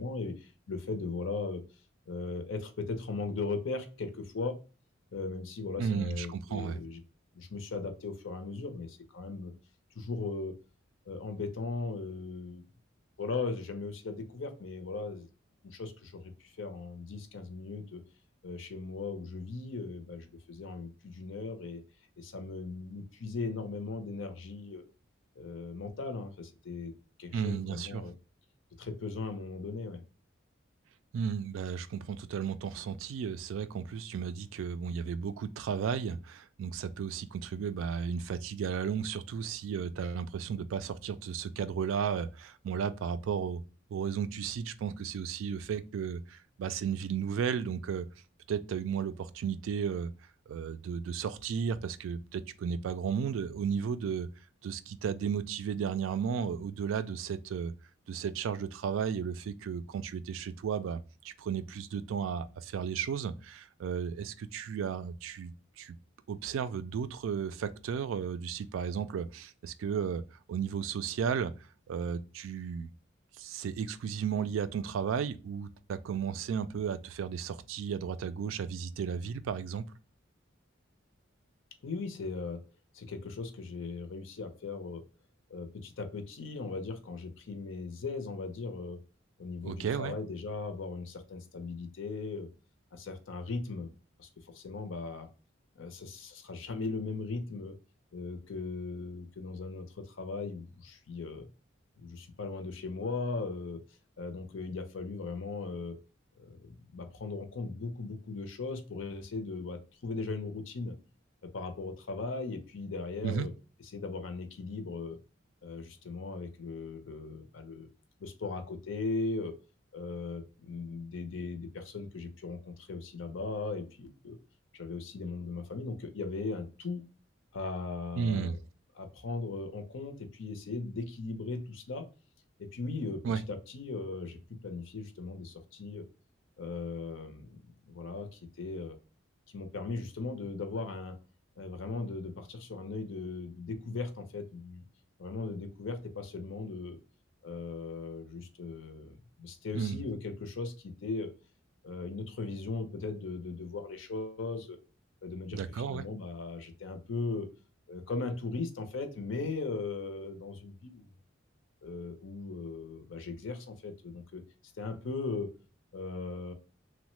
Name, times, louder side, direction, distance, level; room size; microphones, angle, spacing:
voice 1, 0.0-1.6 2.1-4.6 5.1-7.0 7.3-9.5 9.9-10.6 11.1-12.7 13.2-15.3 15.6-18.0 18.4-21.8 22.2-24.9 25.4-26.9 27.2-28.1 28.8-30.0 81.8-82.6 82.9-85.0 85.5-89.0 89.4-92.5 92.9-93.9 94.2-95.3 95.8-97.8 98.1-101.5 102.0-103.8 104.2-106.0 106.4-111.0 111.4-113.5 113.9-115.2 115.6-117.9 118.2-119.6 119.9-124.4 124.7-127.0 127.5-128.6 129.0-132.1 132.6-136.0 136.6-139.0 139.5-141.2 141.6-144.8 145.2-147.0 147.4-151.4 151.8-154.8 155.2-155.6 155.9-157.5 157.9-161.1 161.8-164.4 164.8-165.5 165.9-166.5, left 3 dB, 80° left, 0.6 m, -38 dB
voice 2, 5.8-6.8 27.3-28.1 31.1-43.6 43.9-48.0 48.5-50.1 50.5-54.3 54.6-57.7 58.1-61.0 61.2-65.9 66.3-70.2 70.5-71.5 71.9-72.9 73.4-79.8 89.6-90.1 113.2-113.5 128.2-128.6 133.2-133.4 149.7-150.0 155.5-156.1, right 7 dB, 90° right, 0.3 m, -34 dB
3.0 x 2.1 x 3.0 m
head